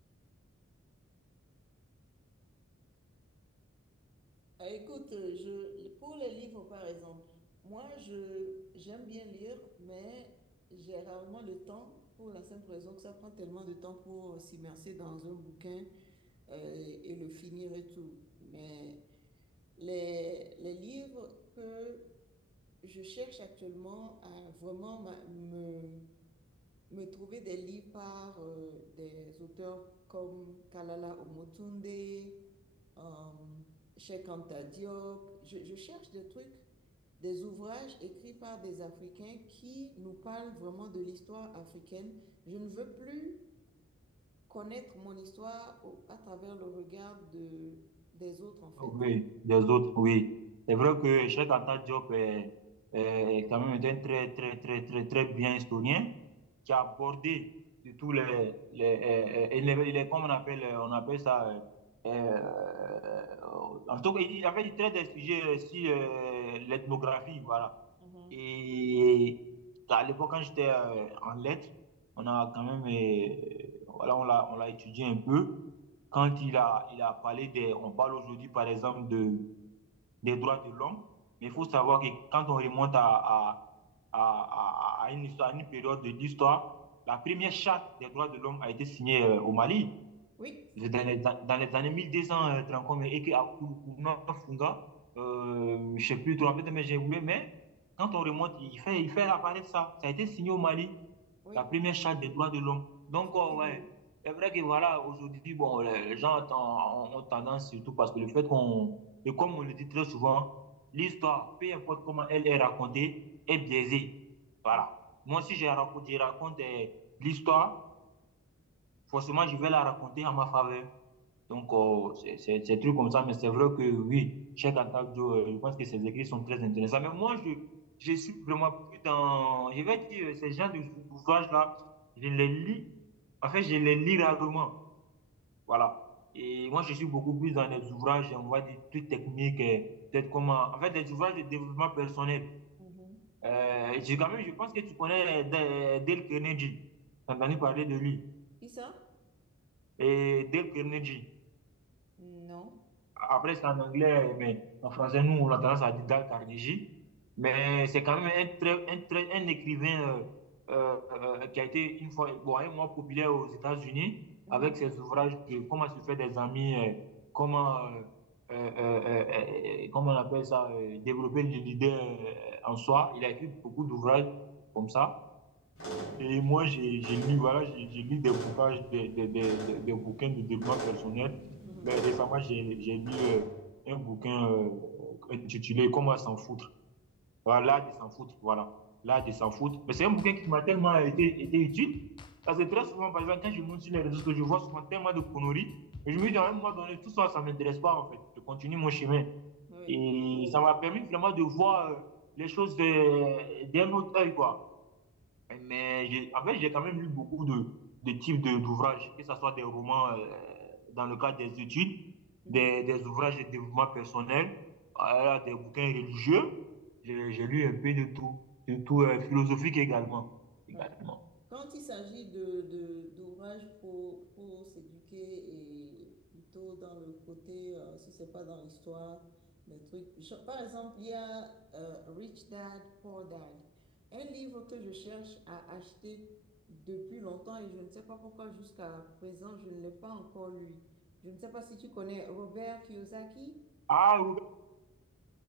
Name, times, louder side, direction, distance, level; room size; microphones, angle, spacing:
voice 1, 4.6-7.3 7.6-10.3 10.7-16.2 16.5-19.0 19.8-22.1 22.8-26.1 26.9-32.4 33.0-33.7 34.0-36.6 37.2-43.4 44.5-47.8 48.1-49.0 68.0-68.4 81.5-81.7 90.4-90.7 101.4-101.7 103.2-103.9 114.7-114.8 142.8-143.2 148.6-149.0 152.2-152.8 164.5-164.8 175.9-176.3 181.6-182.0 199.7-200.0 212.4-212.7 220.7-221.0 221.5-229.3 229.7-233.7 234.1-236.3 236.7-240.8 241.2-243.6, right 2 dB, 25° right, 0.6 m, -46 dB
voice 2, 48.8-50.3 50.7-52.5 52.9-56.1 56.7-57.5 57.8-61.6 62.0-67.7 68.3-69.4 69.9-71.6 72.2-75.5 76.1-79.5 80.2-81.0 81.4-83.6 84.1-86.6 87.1-89.9 90.8-94.8 95.2-97.5 98.0-100.9 101.6-103.8 104.2-109.0 109.2-110.5 110.9-113.1 113.5-114.1 114.6-114.9 115.3-116.9 117.2-117.7 119.1-120.9 121.5-124.3 124.6-127.6 128.0-131.7 132.2-132.8 133.4-134.7 135.7-135.9 136.3-139.8 140.1-142.4 143.4-146.8 147.3-148.2 150.0-151.2 153.2-156.9 157.4-160.2 160.7-164.2 164.5-167.0 167.3-168.1 168.5-174.3 174.8-175.1 176.2-181.3 181.8-183.5 183.9-186.7 187.5-188.7 189.0-191.9 192.5-195.7 196.1-198.2 198.5-199.3 199.9-202.0 202.4-204.6 205.5-207.7 208.0-211.9 212.5-214.5 215.0-216.5 217.0-218.4 218.7-220.3 220.7-221.2 243.9-244.4, right 7 dB, 90° right, 0.4 m, -30 dB
sound 1, 175.8-183.4, right 2 dB, 70° left, 3.7 m, -41 dB
sound 2, 189.2-197.0, left 3 dB, 20° left, 0.3 m, -50 dB
7.3 x 6.2 x 6.5 m
head